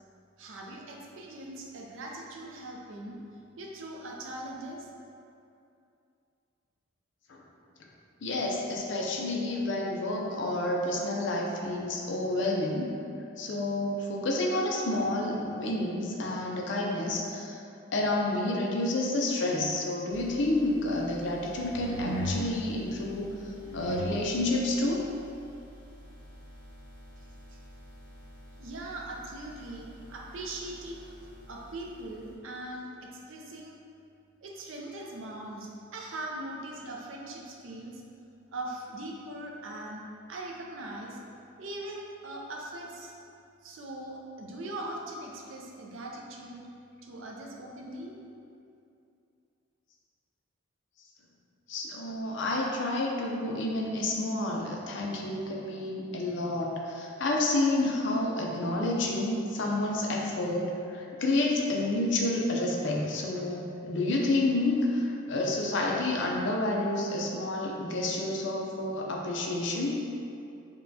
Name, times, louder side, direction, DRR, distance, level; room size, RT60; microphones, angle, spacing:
voice 1, 0.4-3.2 3.6-4.9 27.2-27.6 28.6-31.2 31.5-33.8 34.4-38.0 38.5-40.0 40.3-41.2 41.6-43.1 43.6-46.7 47.0-48.2, right 1 dB, 65° right, -1 dB, 0.5 m, -41 dB
voice 2, 8.2-12.9 13.4-17.6 17.9-23.3 23.7-25.0 51.7-70.0, left 2 dB, 55° left, -1 dB, 0.5 m, -29 dB
sound 1, 20.1-32.3, equal, 25° left, 0.8 m, -42 dB
5.2 x 2.2 x 2.7 m, 2.6 s
head